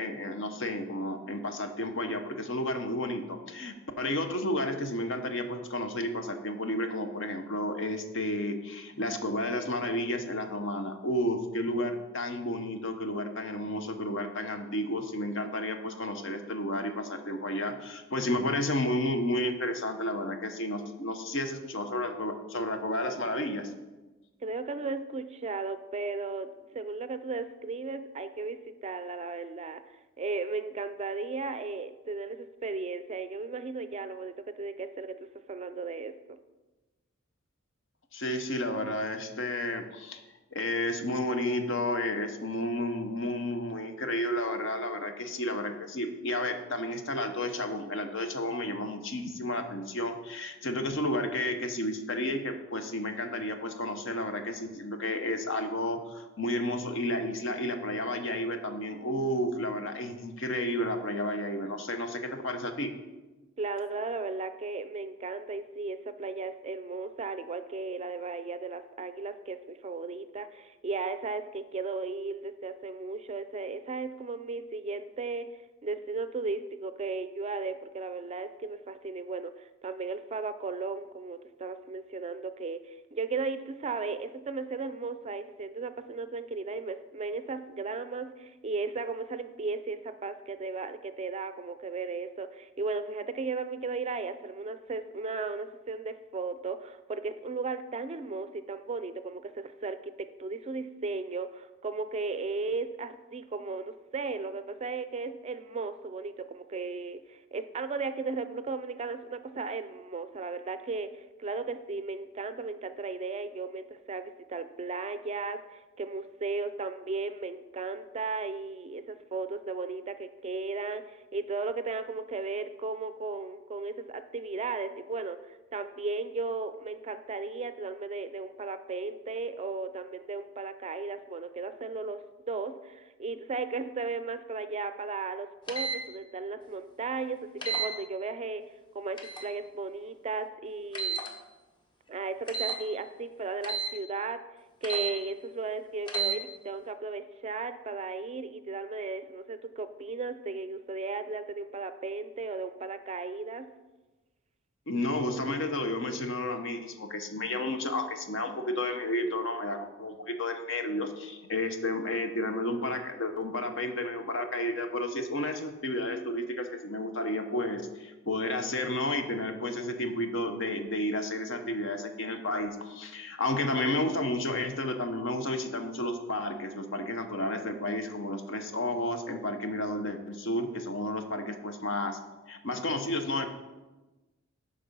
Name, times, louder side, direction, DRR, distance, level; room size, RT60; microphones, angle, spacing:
voice 1, 0.0-23.7 38.1-40.2 40.5-62.9 154.9-182.2 182.5-183.5, left 1 dB, 65° left, 7 dB, 0.8 m, -32 dB
voice 2, 24.4-35.1 35.5-36.1 63.6-75.5 75.8-132.2 132.5-138.6 138.9-141.2 142.1-144.4 144.8-153.7, right 4 dB, 30° right, 11 dB, 0.4 m, -35 dB
sound 1, 135.7-136.0 137.6-137.9 139.2-139.5 140.9-141.3 142.5-142.8 143.6-143.9 144.8-145.1 146.1-146.4, right 5 dB, 25° left, 0.9 m, -31 dB
8.3 x 5.4 x 5.4 m, 1.1 s
head